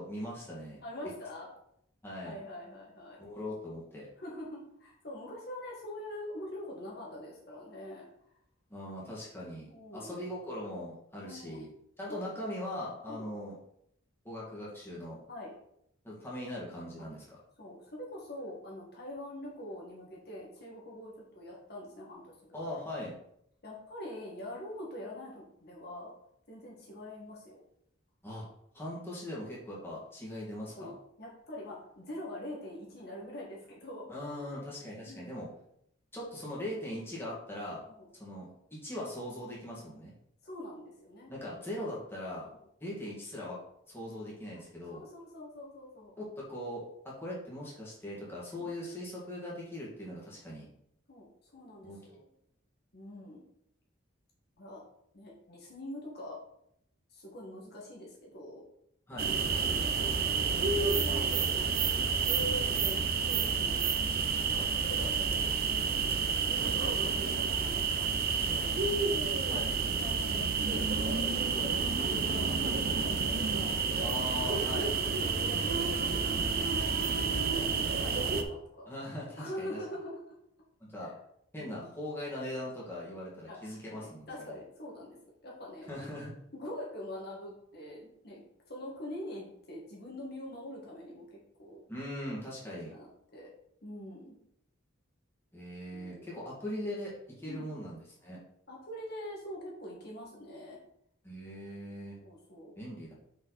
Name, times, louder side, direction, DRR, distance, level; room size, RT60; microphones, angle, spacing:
voice 1, 0.0-0.8 2.0-2.4 3.2-4.1 8.7-11.7 12.0-13.6 14.2-15.2 16.0-17.4 22.5-23.1 28.2-28.5 28.7-30.9 34.1-35.5 36.1-37.8 38.1-40.1 41.3-42.5 42.8-43.6 43.9-45.0 46.2-50.7 51.8-52.0 59.1-59.4 69.5-69.7 74.0-74.9 78.9-79.8 80.8-81.2 81.5-84.5 85.9-86.3 91.9-92.9 95.5-98.4 101.2-102.2 102.8-103.1, left 1 dB, 10° left, -6 dB, 2.2 m, -40 dB
voice 2, 0.8-1.5 2.2-3.2 4.2-8.1 9.7-10.2 11.2-11.6 12.1-12.4 13.1-13.3 15.3-15.5 17.0-17.1 17.6-22.8 23.6-26.1 26.5-27.6 30.7-30.9 31.2-34.6 35.0-35.3 37.9-38.1 40.4-41.3 44.9-46.1 48.6-48.7 51.1-52.3 52.9-53.4 54.6-54.8 55.1-56.4 57.1-58.6 60.5-61.3 62.2-65.5 66.0-68.3 68.5-68.9 69.6-71.8 72.1-74.0 75.2-76.8 77.5-78.9 79.3-80.2 81.0-81.1 81.6-81.9 83.5-86.1 86.5-88.4 88.7-91.8 92.8-93.5 93.8-94.4 95.9-96.4 97.5-97.7 98.7-100.8 102.2-102.7, left 1 dB, 55° left, -3 dB, 2.0 m, -44 dB
sound 1, 59.2-78.4, right 5 dB, 50° right, 0.7 m, -30 dB
6.1 x 5.5 x 4.3 m, 0.73 s
head